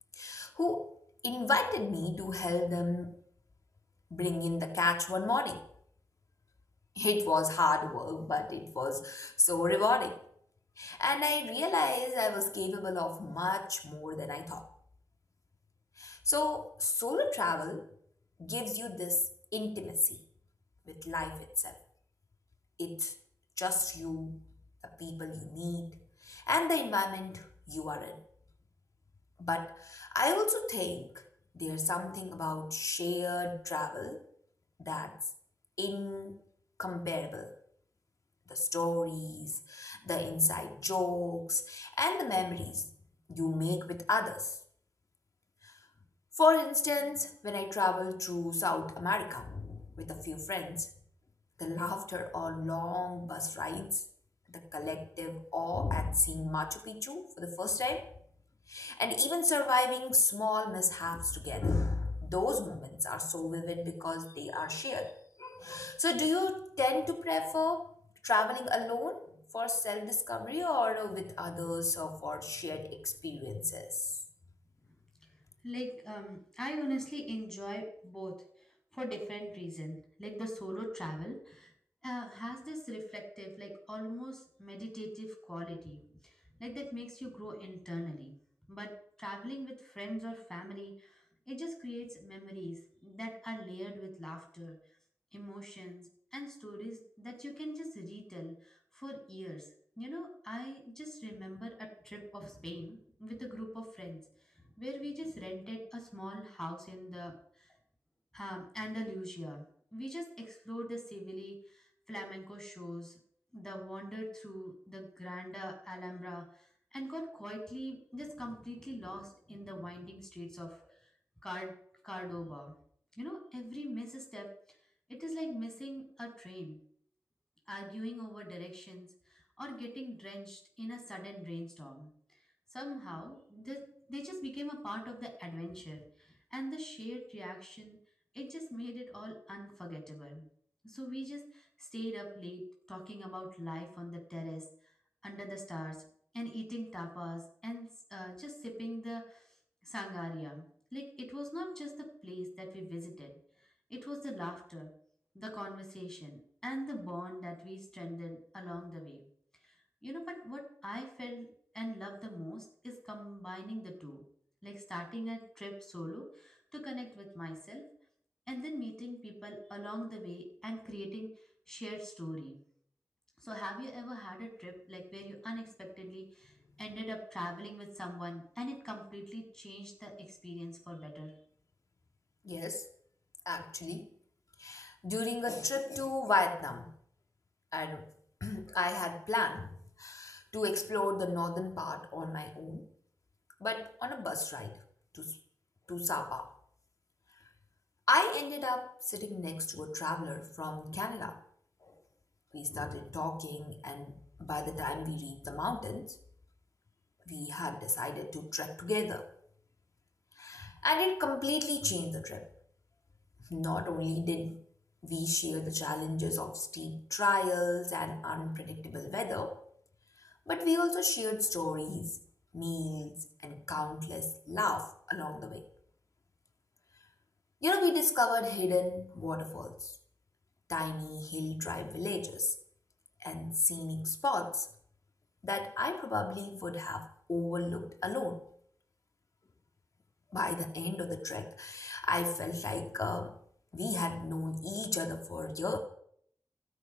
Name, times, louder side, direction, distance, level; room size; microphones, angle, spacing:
voice 1, 0.1-0.9 1.2-3.2 4.1-5.6 7.0-10.2 10.8-14.7 16.0-17.9 18.4-19.2 19.5-20.2 20.9-21.7 22.8-23.1 23.6-24.4 25.0-25.9 26.2-28.2 29.4-31.2 31.5-34.2 34.8-35.2 35.8-36.4 36.8-37.5 38.5-42.9 43.3-44.6 45.6-45.8 46.4-50.9 51.6-54.0 54.5-58.1 58.7-67.9 68.2-74.2 182.4-182.8 183.5-184.1 184.6-186.9 187.7-188.1 188.4-192.8 193.6-194.7 195.1-195.4 195.9-196.5 198.1-201.4 201.8-201.9 202.5-206.2 207.3-209.3 210.4-212.5 213.5-214.6 215.0-219.6 220.2-222.2 222.5-223.2 223.4-225.6 227.6-230.0 230.7-232.5 233.2-234.7 235.4-238.4 240.3-243.4 243.7-245.8, left 3 dB, 55° left, 2.2 m, -33 dB
voice 2, 75.6-81.7 82.0-88.3 88.7-88.9 89.2-94.8 95.3-99.7 100.0-104.2 104.8-107.7 108.3-109.6 109.9-113.1 113.5-120.9 121.4-121.7 122.0-122.7 123.2-124.5 125.1-126.8 127.7-132.1 132.7-133.8 134.1-138.0 138.3-140.4 140.8-142.6 142.9-144.6 145.2-146.0 146.3-149.5 149.8-150.7 150.9-153.3 153.9-154.9 155.3-159.3 159.7-159.8 160.0-161.5 161.7-164.2 164.6-167.8 168.5-172.6 173.4-181.3, equal, 10° left, 7.5 m, -43 dB
16.5 x 12.5 x 5.8 m
cardioid pair, 60°, 7 cm